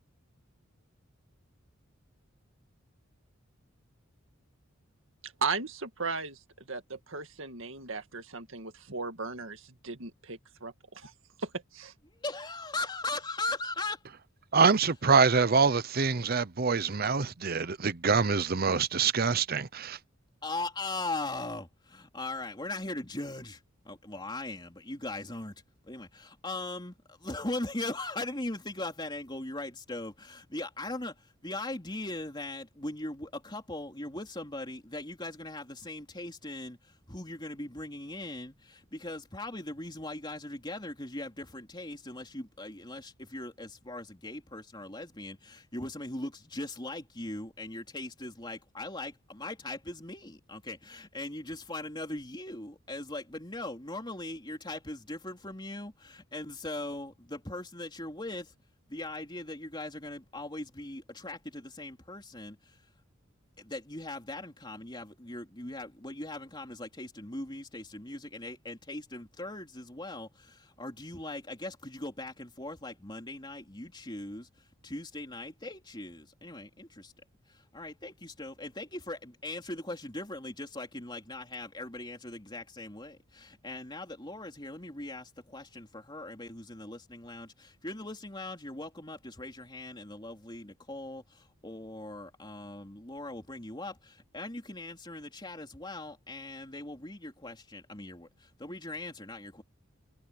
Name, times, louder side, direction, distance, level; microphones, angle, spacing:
voice 1, 5.2-6.4 6.7-11.1 11.4-11.9, right 4 dB, 65° right, 2.1 m, -36 dB
voice 2, 12.1-14.0 20.4-25.5 25.8-58.5 58.9-62.8 63.6-77.1 77.5-99.6, left 2 dB, 20° left, 3.6 m, -40 dB
voice 3, 14.5-20.0, right 5 dB, 45° right, 0.8 m, -25 dB
head